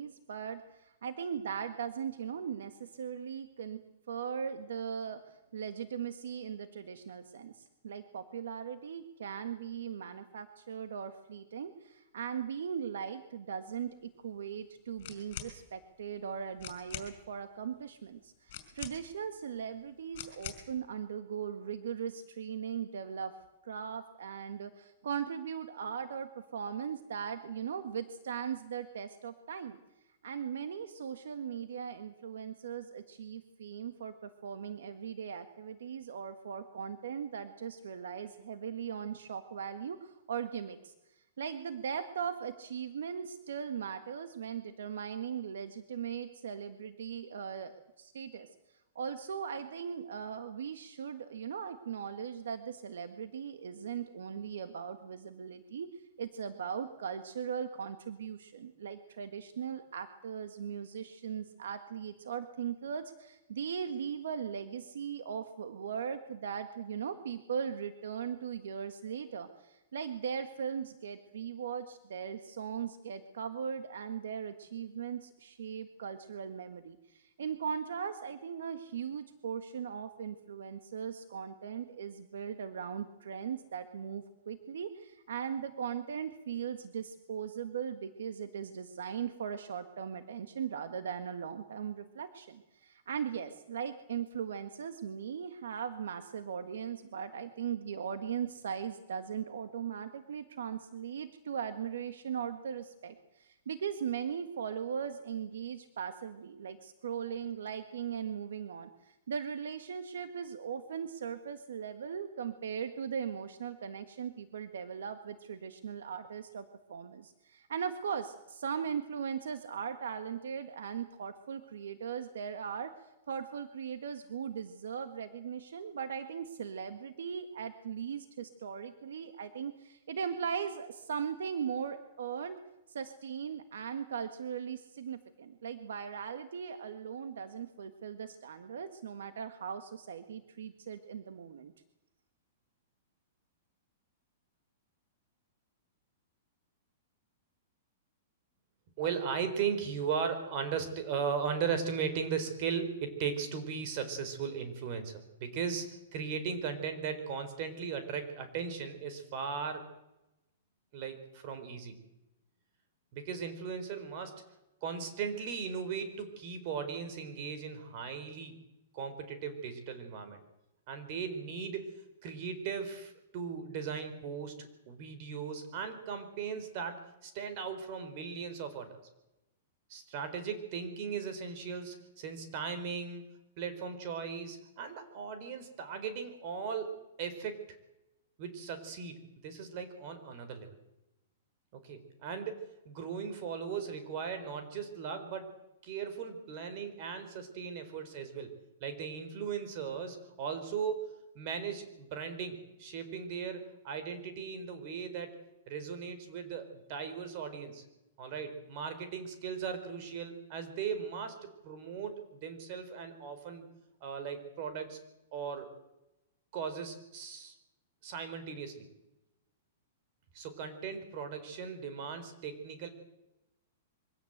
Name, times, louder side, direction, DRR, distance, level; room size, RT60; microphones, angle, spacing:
voice 1, 0.0-3.8 4.1-23.3 23.6-29.8 30.2-40.9 41.4-48.5 49.0-55.9 56.2-122.9 123.3-132.6 132.9-141.7, right 7 dB, 90° right, 9 dB, 1.6 m, -39 dB
sound 1, 15.0-15.6 16.3-16.4 16.6-17.1 18.5-19.2 20.1-20.7, left 12 dB, 50° left, 5.5 m, -43 dB
voice 2, 149.0-159.8 160.9-162.0 163.1-164.4 164.8-168.6 168.9-170.4 170.9-171.8 172.2-179.0 179.9-183.2 183.6-187.7 188.4-190.7 191.8-195.5 195.8-205.4 205.7-207.8 208.2-213.7 214.0-215.0 215.3-215.7 216.5-217.5 218.0-218.9 220.3-222.9, right 6 dB, 45° right, 8 dB, 4.2 m, -37 dB
24.0 x 16.5 x 8.1 m, 0.93 s
hypercardioid pair, 155°, 0 cm